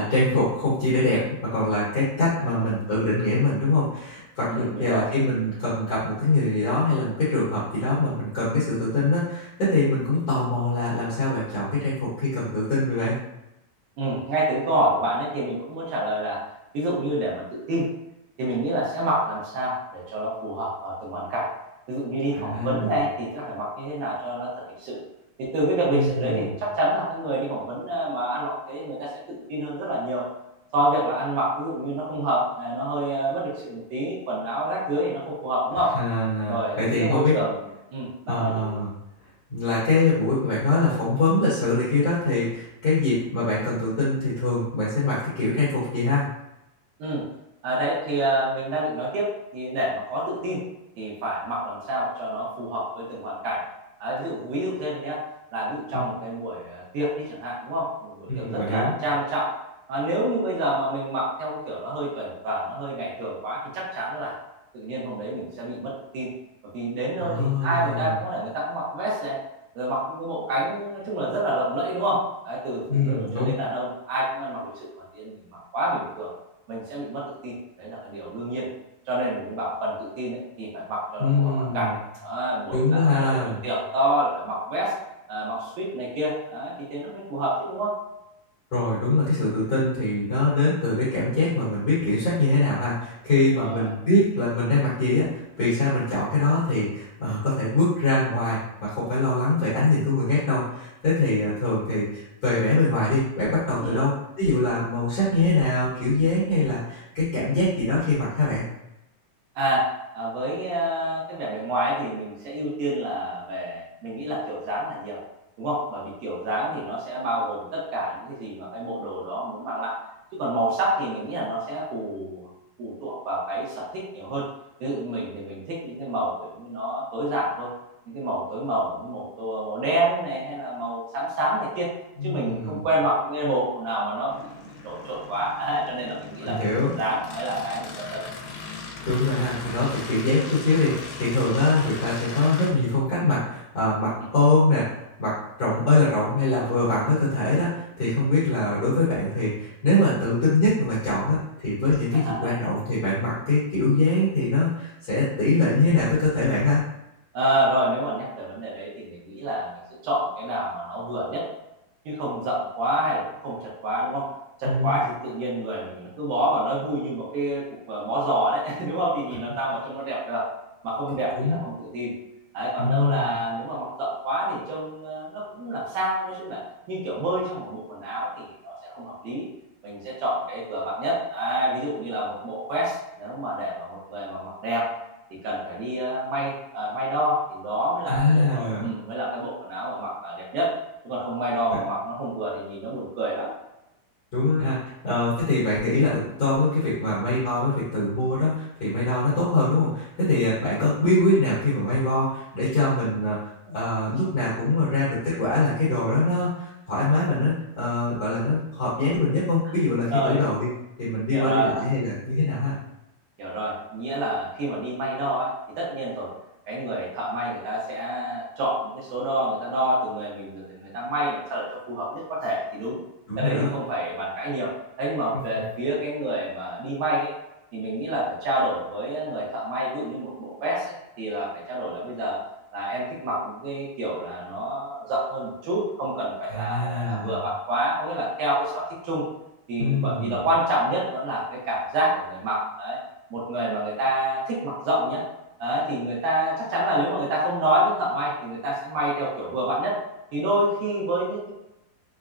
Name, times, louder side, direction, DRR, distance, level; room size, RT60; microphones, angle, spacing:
voice 1, 0.0-13.2 22.3-23.0 25.9-26.5 35.9-37.4 38.3-38.9 39.5-46.2 55.9-56.0 58.3-58.9 67.2-68.2 72.9-73.5 81.2-81.9 82.7-83.6 88.7-108.6 132.2-132.8 136.4-136.9 139.1-156.8 164.6-164.9 171.4-171.6 172.8-173.3 188.1-188.9 194.3-203.4 203.7-210.7 211.0-212.8 223.3-223.7 236.5-237.4 239.8-240.3, left 2 dB, 60° left, -10 dB, 1.8 m, -23 dB
voice 2, 4.5-5.0 14.0-16.4 16.7-17.9 18.4-21.5 21.9-25.0 25.4-30.2 30.7-35.9 36.5-37.7 37.9-38.6 47.0-47.2 47.6-50.6 51.0-53.6 54.0-55.2 55.5-59.5 59.9-64.4 64.7-66.3 66.7-69.4 69.8-76.3 76.7-78.7 79.1-84.9 85.3-88.0 93.5-93.9 103.8-104.0 109.6-109.9 110.1-115.2 115.6-120.0 120.3-122.4 122.8-124.5 124.8-127.7 128.1-131.9 132.2-134.5 134.8-138.2 152.1-152.5 157.3-161.4 162.1-164.3 164.6-170.4 170.8-172.2 172.5-176.6 176.9-179.5 179.8-184.9 185.3-190.7 191.0-193.5 210.1-210.4 211.3-211.7 213.4-216.3 216.7-223.0 223.4-224.7 225.0-227.3 227.7-232.4 232.7-239.2 239.7-243.0 243.3-245.2 245.6-250.0 250.3-251.5, right 1 dB, 80° right, -5 dB, 2.7 m, -28 dB
sound 1, 134.3-142.7, left 4 dB, 85° left, 2.3 m, -38 dB
6.0 x 2.2 x 2.5 m, 0.88 s
omnidirectional pair, 4.0 m